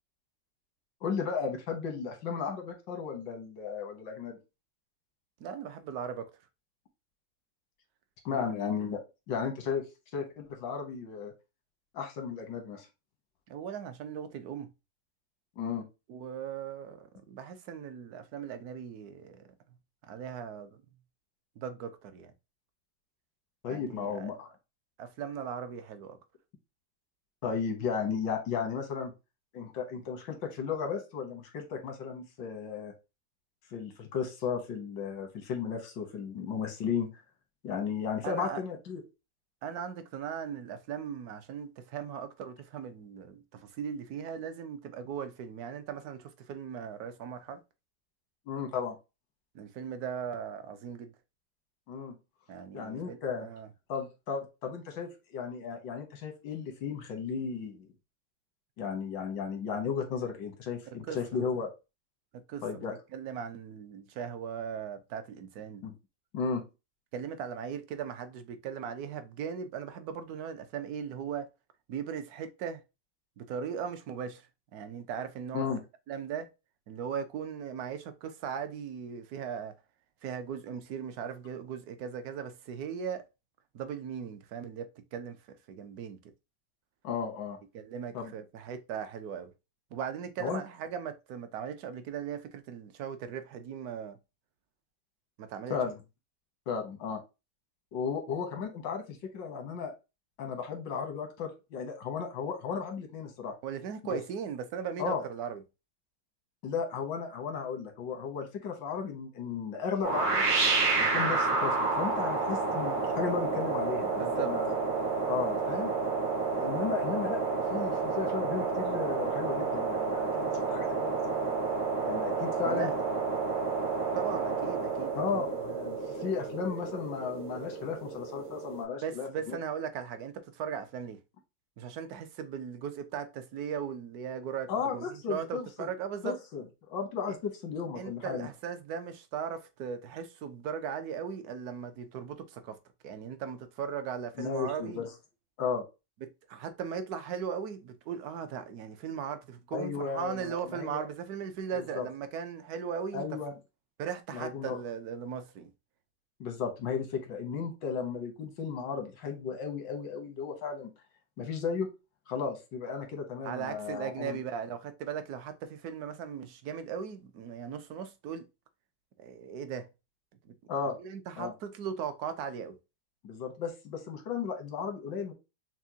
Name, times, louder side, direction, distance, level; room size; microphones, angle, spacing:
voice 1, 1.0-4.4 8.2-9.8 10.1-11.3 11.9-12.9 15.6-15.8 23.6-24.5 27.4-29.1 29.5-32.9 33.7-37.2 37.6-39.0 48.5-49.0 51.9-52.1 52.7-53.5 53.9-57.9 58.8-61.7 62.6-62.9 65.8-65.9 66.3-66.6 75.5-75.8 87.0-87.6 88.1-88.3 90.4-90.6 95.7-96.0 96.7-97.2 97.9-99.9 100.4-103.5 104.0-104.2 105.0-105.2 106.6-110.5 111.0-114.7 115.3-115.9 116.6-121.6 122.0-122.9 125.1-129.6 134.7-135.9 136.2-138.5 144.4-145.1 145.6-145.8 149.7-151.1 151.7-152.1 153.1-153.5 154.3-154.8 156.4-160.9 161.4-161.9 162.3-164.4 170.7-171.0 171.4-171.5 173.2-175.3, left 6 dB, 85° left, 1.7 m, -35 dB
voice 2, 5.4-6.3 8.3-8.5 13.5-14.7 16.1-19.5 20.0-20.8 21.6-22.3 23.7-24.3 25.0-26.2 38.2-38.6 39.6-47.6 49.5-51.1 52.5-53.7 61.1-61.5 62.3-62.8 63.1-65.8 67.1-71.5 71.9-72.8 73.4-74.4 74.7-75.7 76.1-76.5 76.9-79.7 80.2-83.2 83.7-86.2 87.7-89.5 89.9-94.2 95.4-95.7 103.6-105.6 114.2-114.5 122.6-122.9 124.1-125.4 129.0-131.2 131.8-136.4 137.3-137.4 138.0-142.8 143.0-145.0 146.2-153.2 154.0-155.7 163.4-168.4 169.2-169.9 170.4-170.6 171.0-172.8, right 7 dB, 65° right, 1.0 m, -38 dB
sound 1, 110.0-128.8, right 4 dB, 85° right, 2.2 m, -30 dB
6.0 x 2.1 x 2.7 m
omnidirectional pair, 1.9 m